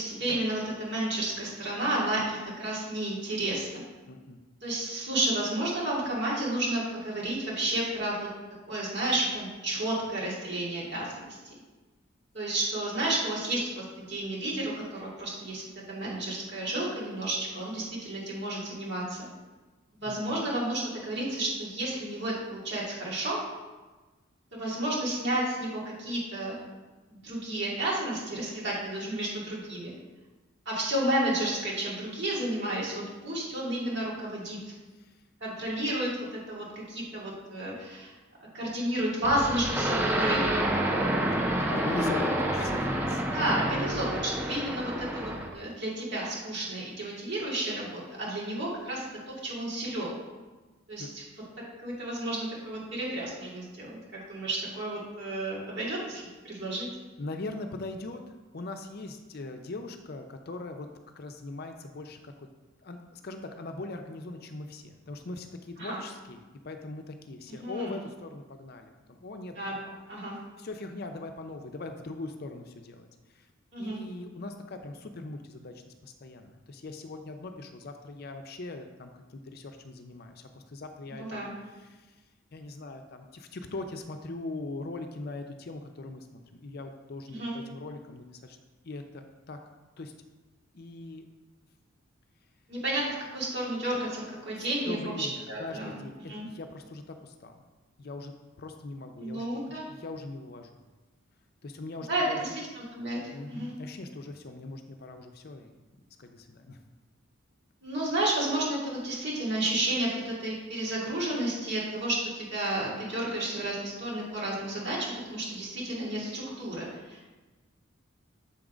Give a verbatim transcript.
себе именно вот эта менеджерская сторона, она им как раз неинтересна. Мгм. То есть, слушай, возможно, вам в команде нужно поговорить вообще про вот такое, знаешь, прям четкое разделение обязанностей. То есть, что, знаешь, что у вас есть вот идейный лидер, у которого просто есть вот эта менеджерская жилка немножечко, он действительно этим может заниматься. Возможно, вам нужно договориться, что если у него это получается хорошо, то, возможно, снять с него какие-то другие обязанности, раскидать между между другими, а все менеджерское, чем другие занимались, вот пусть он именно руководит, контролирует вот это вот какие-то вот, э, координирует вас между собой. Организовывать, согласен. Да, организовывать, чтобы именно вот это вот э, для тебя скучная и демотивирующая работа, а для него как раз это то, в чем он силен. То М. есть вот так- какой-то, возможно, такой вот перетряс нужно сделать. Как думаешь, такое вот э, подойдет, если предложить? Наверное, подойдет. У нас есть э, девушка, которая вот как раз занимается больше как вот, ан- скажем так, она более организована, чем мы все. Потому что мы все такие творческие, и поэтому мы такие все, о, в эту Мгм. сторону погнали. Потом, о, нет, Да, ага. все фигня, давай по новой, давай в другую сторону все делать. Мгм. И у нас такая прям супер мультизадачность постоянно. То есть я сегодня одно пишу, завтра я вообще там каким-то ресерчем занимаюсь, а послезавтра я Ну там, да. я не знаю, там ти- в ТикТоке смотрю ролики на эту тему, которую мы смотрим, и я вот должен по этим Мгм. роликам написать, что и это так, то есть и Непонятно, в какую сторону дергаться, в какой день, все и, в общем, время, да, каждый да. день, это Мгм. я просто уже так устал, я уже просто не могу, я уже, Ну да. я уже не вывожу. То есть у меня уже Да, такое это ощущение, действительно утомляет. Мгм. ощущение, что уже все, мне может мне пора уже все и сказать до свидания. Ну, знаешь, возможно, это вот действительно ощущение вот этой перезагруженности от того, что тебя, ты дергаешься в разные стороны по разным задачам, потому что действительно нет структуры.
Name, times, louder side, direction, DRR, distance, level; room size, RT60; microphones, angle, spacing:
voice 1, 0.0-3.8 4.6-8.3 8.7-11.4 12.3-19.2 19.9-23.4 24.5-26.5 27.1-29.9 30.7-34.6 35.4-38.1 38.5-40.4 41.5-41.6 42.6-42.8 43.3-50.2 50.9-51.2 51.8-56.9 65.8-66.0 67.6-68.0 69.6-70.3 73.7-74.0 81.1-81.5 87.3-87.5 92.7-95.9 96.3-96.4 99.2-99.8 102.1-102.5 102.9-103.2 103.5-103.7 107.8-117.4, right 1 dB, 55° right, -6 dB, 2.3 m, -31 dB
voice 2, 4.1-4.4 20.1-20.2 34.9-35.2 40.9-44.0 51.0-51.1 57.2-60.9 61.2-62.5 62.8-70.0 70.6-73.5 73.8-82.1 82.5-88.6 88.8-89.6 90.0-90.1 90.7-91.2 94.5-97.6 98.0-100.7 101.6-102.4 103.3-105.7 106.2-106.8, left 2 dB, 50° left, 5 dB, 0.5 m, -41 dB
sound 1, 39.2-45.5, right 1 dB, 10° right, 0.5 m, -28 dB
7.1 x 3.6 x 5.0 m, 1.2 s
head